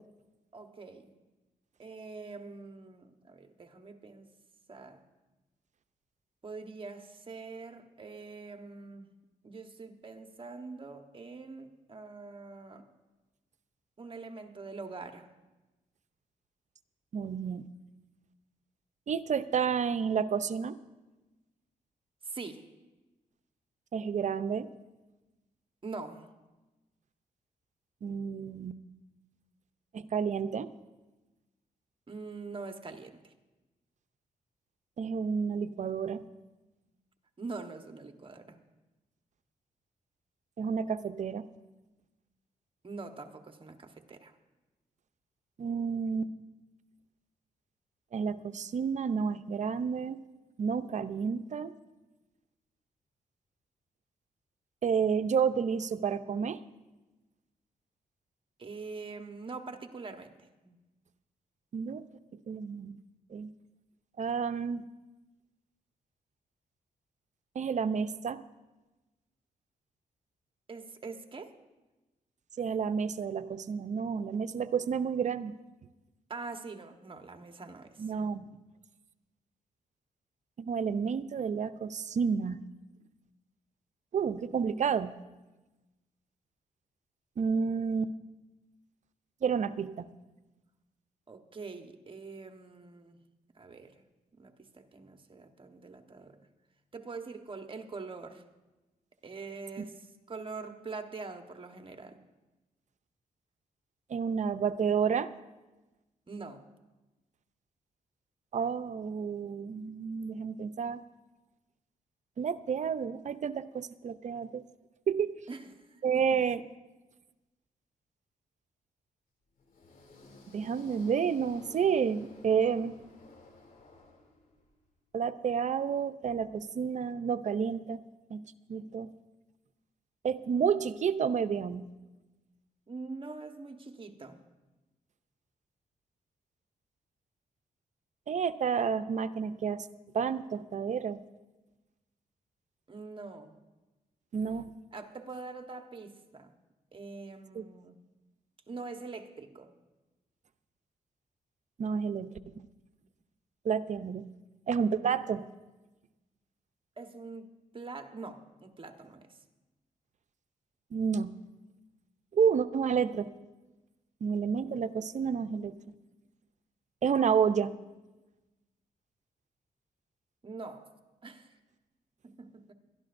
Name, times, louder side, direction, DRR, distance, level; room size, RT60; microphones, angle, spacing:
voice 1, 0.5-1.2 1.8-4.3 4.7-5.0 6.4-9.1 9.4-12.9 14.0-15.3 22.2-22.7 25.8-26.3 32.1-33.3 37.4-38.6 42.8-44.4 58.6-60.8 70.7-71.5 76.3-78.1 91.3-93.3 93.5-94.0 94.3-96.4 96.9-98.5 99.2-102.2 106.3-106.7 115.5-116.4 132.9-134.4 142.9-143.6 144.9-146.5 146.9-148.0 148.7-149.7 157.0-159.4 170.4-170.9 171.2-171.6 172.2-172.7, right 4 dB, 35° right, 6 dB, 1.2 m, -44 dB
voice 2, 17.1-17.7 19.1-20.8 23.9-24.7 28.0-28.8 29.9-30.7 35.0-36.2 40.6-41.4 45.6-46.3 48.1-50.2 50.6-51.7 54.8-56.6 61.7-62.0 62.5-63.0 63.3-63.5 64.2-64.9 67.5-68.4 72.6-75.6 78.0-78.5 80.6-82.6 84.1-85.1 87.4-88.1 89.4-90.1 99.8-99.9 104.1-105.3 108.5-111.0 112.4-114.6 115.1-115.4 116.0-116.6 120.5-123.0 125.1-128.0 128.3-128.4 128.7-129.1 130.2-131.9 138.3-139.9 140.1-141.2 144.3-144.7 147.6-147.7 151.8-152.3 152.6-152.7 153.6-154.2 154.7-155.4 160.9-161.3 162.3-163.3 164.2-165.7 167.0-167.7, right 6 dB, 55° right, 12 dB, 0.6 m, -30 dB
sound 1, 119.6-124.7, left 3 dB, 65° left, 2.9 m, -54 dB
22.0 x 12.5 x 2.6 m, 1.1 s
cardioid pair, 75°, 15 cm